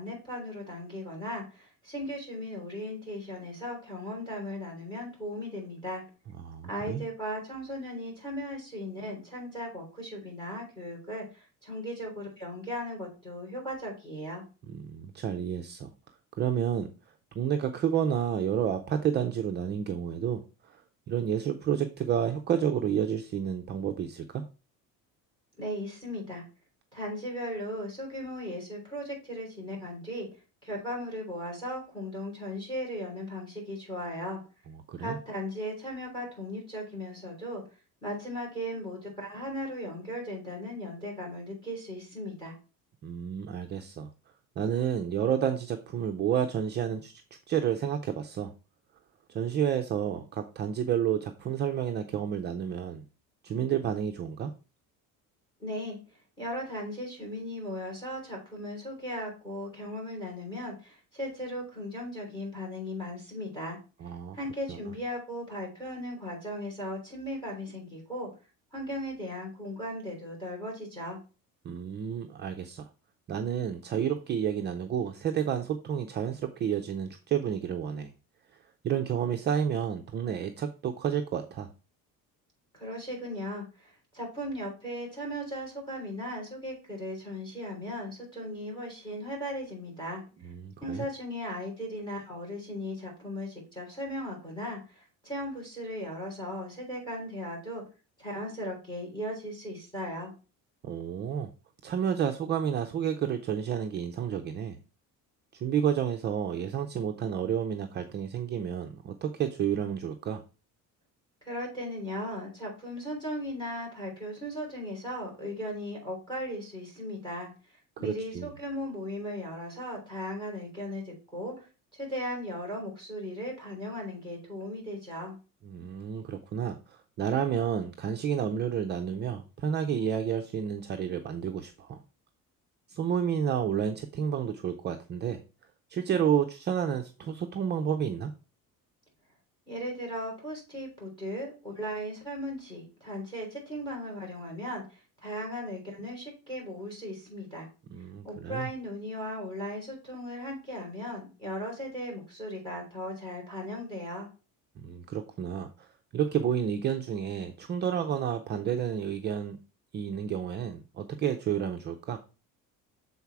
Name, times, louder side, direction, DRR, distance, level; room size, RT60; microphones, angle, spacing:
voice 1, 0.0-6.0 6.7-14.4 25.6-26.4 26.9-30.3 30.6-34.4 35.0-37.6 38.0-42.6 55.6-56.0 56.4-63.8 64.3-68.3 68.7-71.2 82.7-90.2 90.8-97.8 98.2-100.3 111.5-117.5 118.0-125.3 139.7-147.7 148.2-154.3, equal, 15° left, 0 dB, 3.7 m, -37 dB
voice 2, 6.4-7.0 14.7-15.9 16.4-16.9 17.4-20.8 21.1-24.5 34.7-35.2 43.0-44.1 44.6-47.1 47.5-48.5 49.3-53.0 53.4-54.5 64.0-64.4 64.7-64.8 71.7-72.9 73.3-78.1 78.8-81.7 90.4-91.0 100.8-101.5 101.8-104.8 105.5-110.4 118.0-118.5 125.6-132.0 132.9-135.4 135.9-138.3 147.9-148.7 154.8-155.9 156.1-159.6 159.9-162.2, right 8 dB, 30° right, 5 dB, 0.4 m, -30 dB
7.0 x 4.1 x 4.6 m, 0.32 s
cardioid pair, 170°, 35 cm